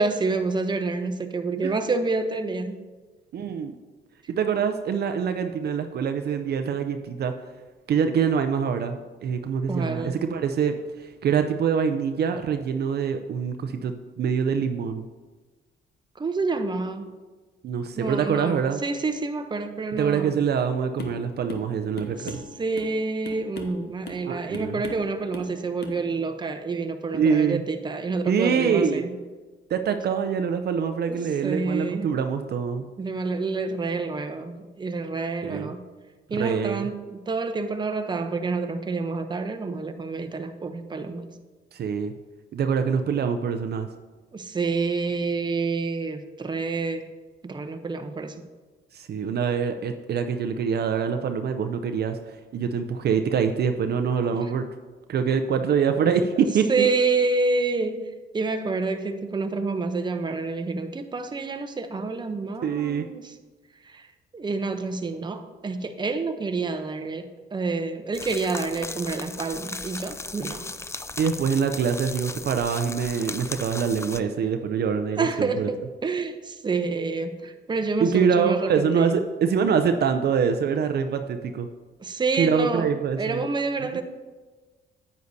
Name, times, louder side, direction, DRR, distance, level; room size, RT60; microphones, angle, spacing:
voice 1, 0.0-2.8 9.7-10.2 16.2-17.2 18.0-20.3 22.1-29.1 31.1-31.2 31.4-32.2 33.0-35.8 36.3-41.3 44.3-47.1 47.4-48.4 56.7-58.0 58.3-63.3 63.8-64.1 64.3-70.7 75.0-79.1 82.0-82.9 83.2-84.0, right 3 dB, 20° right, 7 dB, 0.7 m, -28 dB
voice 2, 3.3-3.7 4.3-7.3 7.9-15.1 17.6-18.8 19.9-22.4 24.2-24.8 27.1-27.6 28.3-29.0 29.7-32.9 35.4-35.7 36.3-36.9 41.7-42.1 42.5-43.9 48.9-54.7 55.1-56.9 62.6-63.1 71.2-75.7 78.0-81.7 82.4-83.5 83.8-83.9, right 6 dB, 55° right, 7 dB, 0.5 m, -25 dB
Jungle drum simple, 21.0-21.2 21.5-21.7 22.0-23.0 23.3-23.8 24.1-24.3 24.5-25.1 25.3-25.5 25.8-26.0, left 3 dB, 55° left, 1.2 m, -38 dB
sound 1, 68.1-74.2, left 3 dB, 15° left, 0.4 m, -37 dB
9.4 x 8.2 x 2.7 m, 1.3 s
cardioid pair, 90°, 20 cm